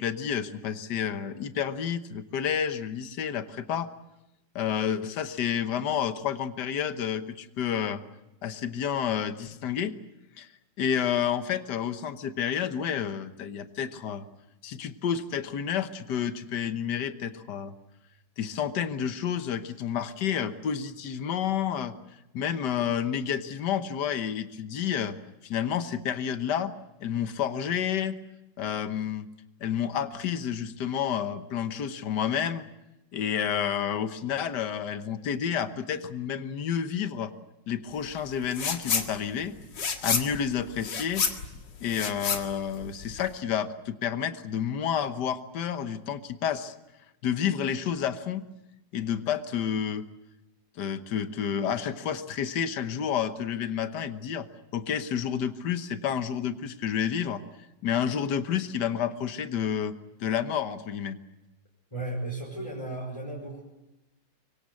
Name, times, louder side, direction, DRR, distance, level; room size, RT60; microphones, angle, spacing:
voice 1, 0.0-3.9 4.6-8.0 8.4-9.9 10.4-10.5 10.8-14.3 14.6-17.7 18.4-21.9 22.3-25.2 25.4-26.7 27.0-28.2 28.6-29.3 29.6-32.7 33.1-37.3 37.7-39.6 40.0-41.2 41.8-46.7 47.2-48.4 48.9-50.1 50.8-54.5 54.7-57.4 57.8-61.2, left 8 dB, 70° left, 10 dB, 1.7 m, -30 dB
sound 1, 38.5-39.1 39.4-43.3, left 5 dB, 90° left, 2.6 m, -30 dB
voice 2, 61.9-63.6, right 2 dB, 15° left, -4 dB, 5.1 m, -35 dB
25.5 x 24.0 x 8.4 m, 0.95 s
omnidirectional pair, 1.9 m